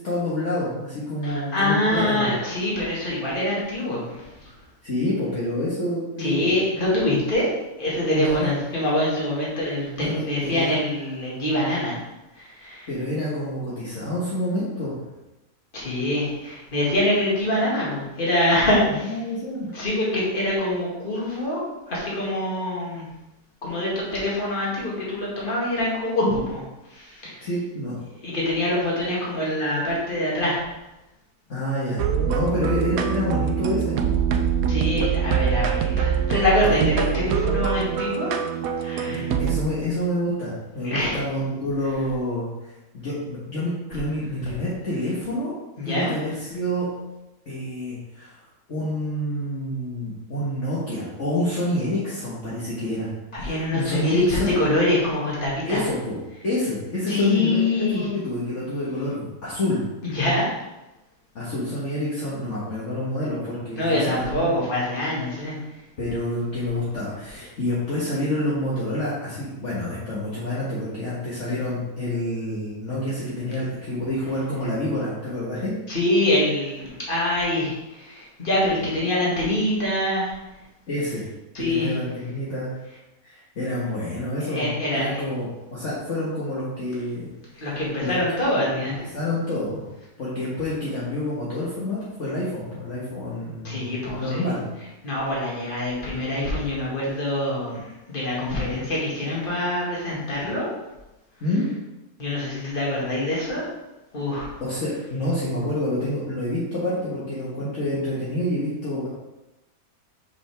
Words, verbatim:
estaba doblado, así como, como un Ah, cuadro. sí, pero eso igual era antiguo. Sí, pues, pero eso, Sí, eh, ¿no tuviste ese teléfono? no, Yo me acuerdo en su momento el te- no, le decían era, el, el G Banana. pero era como cotizado en su momento. Sí, le decían el G Banana, po. Era, Ah, ya. sí, porque era como curvo, así como, como de estos teléfonos antiguos que tú los tomabas y eran como curvos, po. Sí, no. Y que tenía los botones como en la parte de atrás. Ah, ya. No, pero era, era bonito ese. Sí, a ver, a ver. ¿Te acordáis de los teléfonos antiguos? Eso me, eso me gusta. Me gusta cuando lo... Yo, yo mi, creo mi, mi primer teléfono tiene ¿Ya? que haber sido eh, un, un Nokia o un Sony Ericsson, parece que era. Habían unos El Sony Sony Ericsson de Ericsson, colores, como con tapita. eso, po, ese, ese fue mi primer teléfono Sí. que tuve, que lo tuve de color azul. ¿Ya? Azul Sony Ericsson, no me acuerdo los modelos porque No, fue yo hace tampoco, tanto, fue hace años, ¿eh? pero que me gustaba. Y después salieron los Motorola, así, bueno, después mucho más adelante, porque antes salieron el Nokia ese que tenía, el que podía jugar como la víbora, ¿te acordás? Sí, el... Ay, ya, pero el que tenía la antenita. Ese, que tenía Sí, la antenita, eran buenos, e- esos eran eran... como, o sea, fueron como los que, los que los empezaron que todo, así, ¿eh? empezaron todo, porque después el que cambió como todo el formato fue el iPhone, pues, el iPhone Sí, pues sí. normal. No, por la llegada del primer iPhone yo me acuerdo de la conferencia que hicieron para presentarlo. ¿Mm? Yo no sé si tú te acordáis de eso. Uf, O sea, no, si me acuerdo, lo tengo, lo he visto aparte porque lo encuentro entretenido y he visto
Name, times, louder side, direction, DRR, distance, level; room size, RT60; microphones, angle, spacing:
voice 1, 0.0-2.3 4.8-6.5 8.1-8.5 10.0-10.8 12.9-15.0 18.9-19.7 26.2-26.4 27.4-27.9 31.5-34.0 39.1-45.5 45.8-46.9 47.4-48.4 48.7-53.1 53.4-54.6 55.6-56.2 56.4-59.8 61.3-64.6 66.0-75.7 80.9-81.2 81.6-82.7 83.2-87.3 87.5-87.7 88.0-88.1 89.0-89.8 90.2-94.7 101.4-101.7 104.6-109.1, left 1 dB, 50° left, -8 dB, 1.6 m, -28 dB
voice 2, 1.2-4.5 6.2-7.5 7.8-12.0 12.3-12.9 15.7-19.2 19.7-21.6 21.9-23.1 23.6-26.6 26.9-27.5 28.2-30.6 34.7-38.3 38.8-39.3 40.8-41.2 45.8-46.1 53.3-55.8 57.1-58.1 60.0-60.5 63.8-65.6 75.9-80.4 81.5-81.9 84.4-85.2 87.6-89.1 93.6-94.5 95.0-100.7 102.2-103.6 104.1-104.6, left 1 dB, 35° left, -5 dB, 2.0 m, -25 dB
sound 1, 32.0-39.6, right 7 dB, 70° right, 1.0 m, -24 dB
5.7 x 5.4 x 3.4 m, 0.99 s
omnidirectional pair, 1.6 m